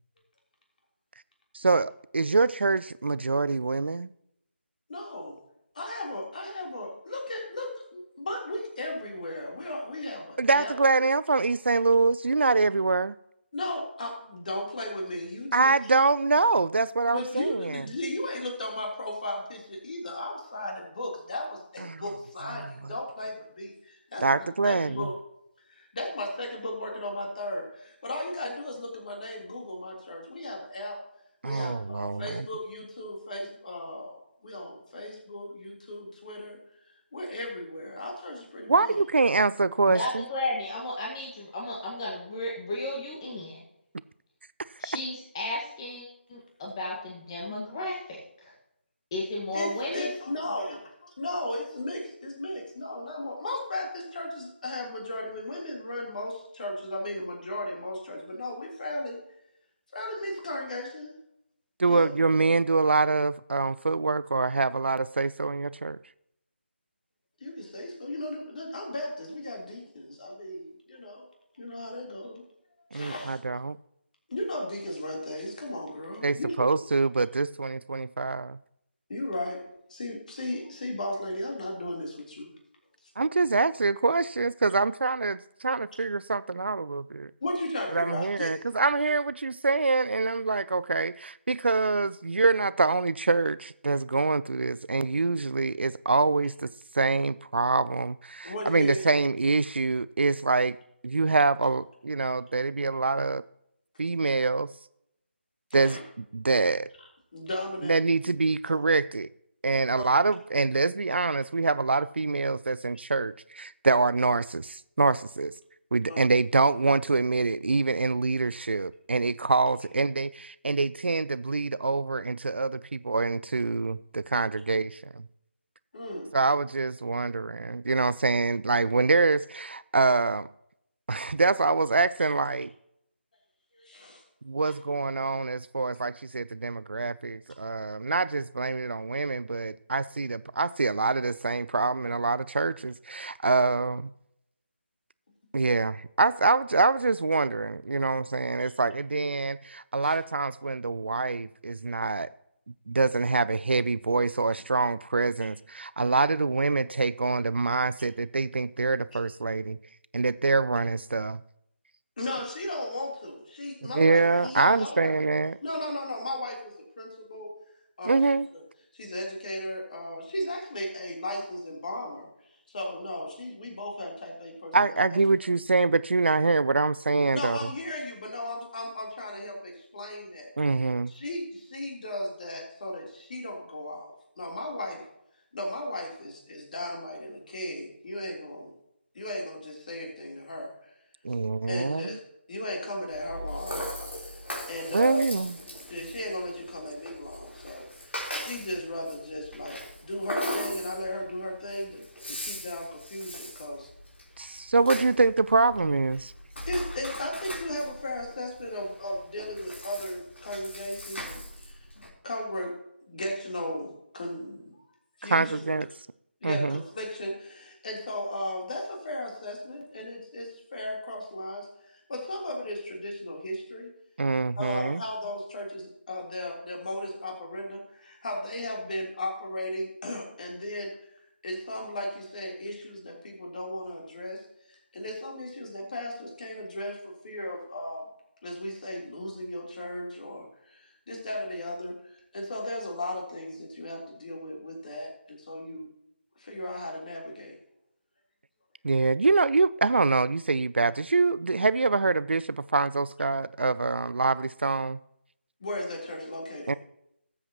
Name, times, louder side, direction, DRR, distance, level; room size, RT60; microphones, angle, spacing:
voice 1, 1.5-4.1 10.4-13.1 15.5-17.8 21.8-22.0 22.4-22.9 24.2-25.1 31.4-32.5 38.7-40.2 61.8-66.0 72.9-73.8 76.2-78.6 83.2-87.3 87.9-96.7 96.9-100.8 101.0-103.4 104.0-104.7 105.7-106.9 107.8-109.3 109.6-115.5 115.9-125.2 126.3-130.5 131.1-132.7 134.4-144.1 145.5-152.3 152.9-159.8 160.1-161.4 163.9-165.6 168.0-168.5 174.7-177.7 180.6-181.1 191.2-192.2 194.9-195.6 204.4-206.3 215.2-215.9 216.4-216.8 224.2-225.0 248.8-255.0 256.7-256.8, right 3 dB, 65° right, 17 dB, 0.3 m, -25 dB
voice 2, 4.9-5.4 5.8-10.7 13.5-15.7 17.1-25.1 25.7-31.0 31.4-34.1 34.4-36.6 37.1-38.9 49.5-50.8 51.2-59.2 59.9-61.1 61.9-62.1 67.4-71.2 71.6-72.4 72.9-73.4 74.3-76.7 79.1-79.6 79.9-82.5 87.4-88.5 98.4-99.1 105.7-106.0 107.3-108.0 108.7-108.8 110.0-110.1 116.1-116.2 125.9-126.3 133.7-134.2 134.7-134.8 150.0-150.2 162.2-165.1 165.6-167.5 168.0-168.2 168.5-168.6 168.9-172.3 172.7-175.2 177.3-180.5 181.1-184.1 184.4-185.0 185.5-188.7 189.2-190.7 191.7-192.2 192.5-194.3 194.7-195.3 195.9-197.8 198.4-199.8 200.0-203.9 206.7-211.7 212.2-212.7 213.1-214.7 215.2-215.7 216.4-221.7 222.1-223.9 224.6-230.9 231.4-234.4 234.7-238.0 238.4-241.9 242.3-245.9 246.4-247.6 255.6-256.7, left 1 dB, 40° left, -1 dB, 3.4 m, -35 dB
voice 3, 39.9-43.6 44.8-48.5 49.1-50.2, left 1 dB, 25° left, -3 dB, 1.5 m, -33 dB
Rattle (instrument), 193.1-212.1, equal, 75° left, 3.7 m, -39 dB
18.5 x 7.8 x 2.9 m, 0.78 s
figure-of-eight pair, 155°, 7 cm